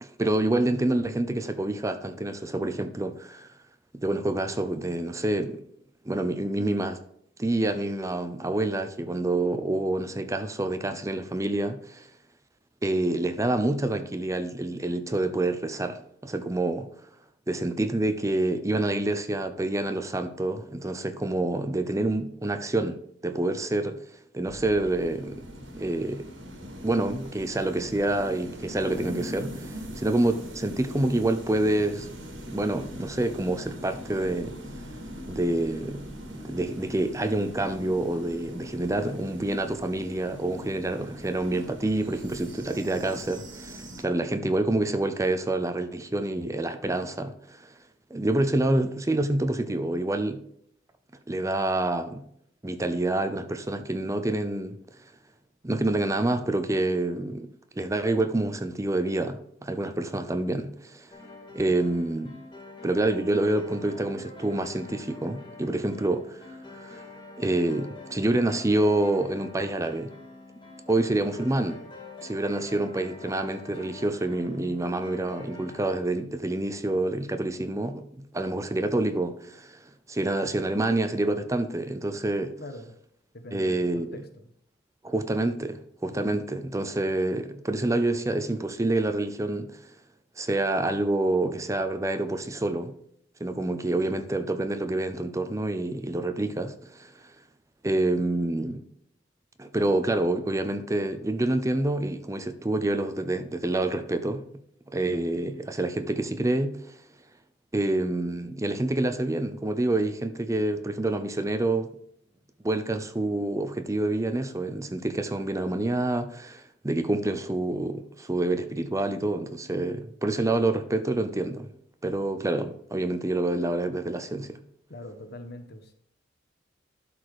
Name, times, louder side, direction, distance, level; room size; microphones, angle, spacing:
voice 1, 0.0-3.5 4.0-5.6 6.1-7.0 7.4-12.1 12.8-16.9 17.5-24.0 24.3-25.4 25.8-26.3 26.8-32.1 32.5-34.6 35.3-47.7 48.1-50.4 51.3-52.2 52.6-54.8 55.6-57.5 57.8-61.1 61.5-62.4 62.8-67.0 67.4-70.1 70.9-71.8 72.2-82.5 83.5-84.2 85.0-89.8 90.4-92.9 93.4-97.1 97.8-98.8 99.6-104.4 104.9-106.8 107.7-111.9 112.6-121.7 122.0-124.6, right 2 dB, 15° right, 0.6 m, -27 dB
sound 1, 24.4-44.0, equal, 85° right, 2.1 m, -41 dB
sound 2, 61.1-76.0, left 3 dB, 25° left, 2.3 m, -46 dB
voice 2, 83.3-84.2 124.9-125.9, left 1 dB, 55° left, 1.2 m, -42 dB
12.0 x 4.3 x 4.9 m
head